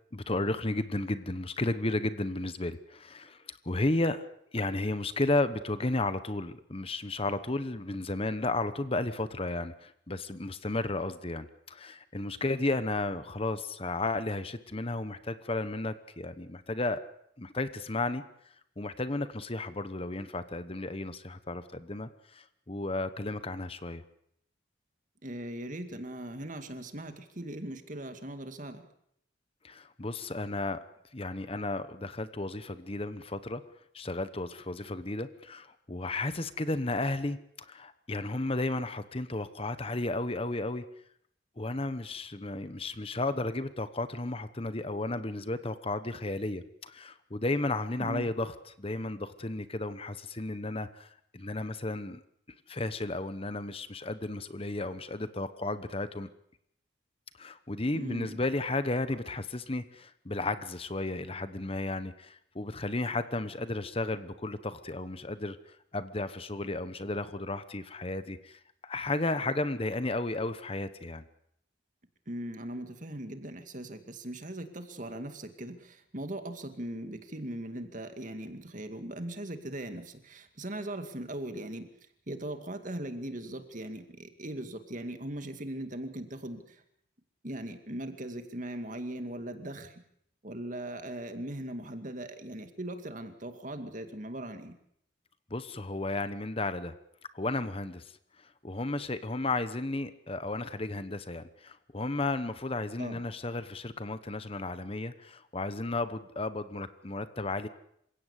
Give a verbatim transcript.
بتؤرقني جدًا، جدًا، مشكلة كبيرة جدًا بالنسبة لي، وهي يعني هي مشكلة بتواجهني على طول، مش مش على طول من زمان، لأ على طول بقى لي فترة يعني، بس مستمرة قصدي يعني. المشكلة دي أنا خلاص عقلي هيشِت منها ومحتاج فعلًا منّك يعني محتاجة محتاج تسمعني، ومحتاج منّك نصيحة برضه لو ينفع تقدّم لي أي نصيحة تعرف تقدّمها، وأكلّمك عنها شوية. آآ يا ريت أنا هنا عشان أسمعك، احكِ لي إيه المشكلة عشان أقدر أساعدك. بُص، أنا يعني أنا دخلت وظيفة جديدة من فترة، اشتغلت وظ في وظيفة جديدة، وحاسس كده إن أهلي يعني هُم دايمًا حاطين توقعات عالية أوي، أوي، أوي، وأنا مش م مش مش هاقدر أجيب التوقعات اللي هُم حاطينها دي، أو أنا بالنسبة لي التوقعات دي خيالية، ودايمًا عاملين عليَّ إمم. ضغط، دايمًا ضاغطينّي كده ومحسسينّي إن أنا إن أنا مثلًا فاشل، أو إن أنا مش مش قد المسؤولية، أو مش قد التوقعات بتاعتهم. ودي إمم. بالنسبة لي حاجة يعني بتحسسني بالعجز شوية إلى حدٍ ما يعني، وبتخلّيني حتى مش قادر أشتغل بكل طاقتي، أو مش قادر أبدع في شغلي، أو مش قادر آخد راحتي في حياتي. حاجة حاجة مضايقاني أوي، أوي في حياتي يعني. إمم، أنا متفهم جدًا إحساسك، بس مش عايزك تقسو على نفسك كده، الموضوع أبسط من بكتير من اللي أنت يعني متخيله، ب مش عايزك تضايق نفسك، بس أنا عايز أعرف من الأول يعني هي توقعات أهلك دي بالضبط يعني إيه بالضبط؟ يعني هم شايفين إن أنت ممكن تاخد يعني مركز اجتماعي معين والّا الدخل والّا آآ مهنة محددة؟ يعني احكِ لي أكتر عن التوقعات بتاعتهم عبارة عن إيه؟ بُص، هو يعني من ده على ده، هو أنا مهندس، وهُم شا هُم عايزينّي أ أو أنا خريج هندسة يعني، وهُم المفروض عايزينّي إن أنا آه. أشتغل في شركة multinational عالمية، وعايزينّي أقبض أقبض مرت مرتب عالي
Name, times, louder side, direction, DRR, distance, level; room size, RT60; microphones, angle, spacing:
voice 1, 0.1-4.3 4.5-17.0 17.4-18.2 18.8-24.0 29.6-30.8 31.1-33.6 33.9-40.8 41.6-52.2 52.7-56.3 57.4-71.2 95.5-96.9 97.3-98.1 98.4-107.7, left 2 dB, 30° left, 12 dB, 1.0 m, -33 dB
voice 2, 25.2-28.8 48.0-48.3 57.9-58.4 72.3-81.9 82.3-86.8 87.4-90.0 90.4-94.8 103.0-103.2, right 1 dB, 45° right, 8 dB, 2.3 m, -39 dB
27.5 x 16.5 x 8.3 m, 0.74 s
head